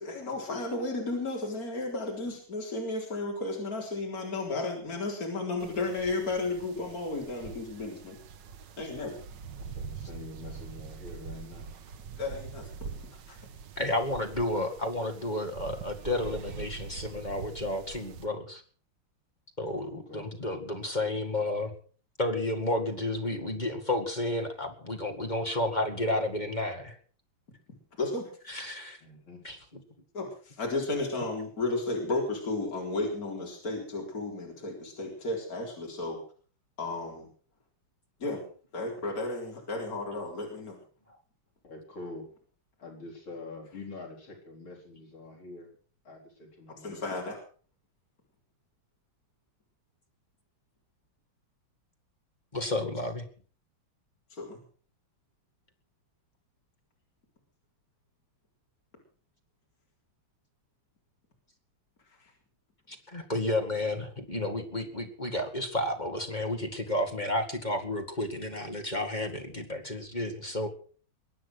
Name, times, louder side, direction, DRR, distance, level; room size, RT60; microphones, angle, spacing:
voice 1, 0.0-8.2 8.8-9.2 12.2-12.7 13.3-13.4 28.0-28.3 30.1-36.2 36.8-37.3 38.2-38.4 38.7-40.7 46.8-47.4 54.3-54.6, left 2 dB, 40° left, 0 dB, 4.5 m, -33 dB
sound 1, 5.6-18.3, right 5 dB, 60° right, 1.6 m, -44 dB
voice 2, 9.6-11.7 19.9-20.3 29.0-29.4 41.6-42.2 42.8-45.7 46.0-47.0, left 2 dB, 65° left, 0 dB, 4.7 m, -45 dB
voice 3, 13.8-18.6 19.6-21.7 22.2-27.0 28.5-29.0 29.4-29.6 52.5-53.2 62.9-70.7, left 1 dB, 20° left, 3 dB, 2.1 m, -31 dB
22.5 x 9.3 x 6.4 m, 0.43 s
omnidirectional pair, 2.4 m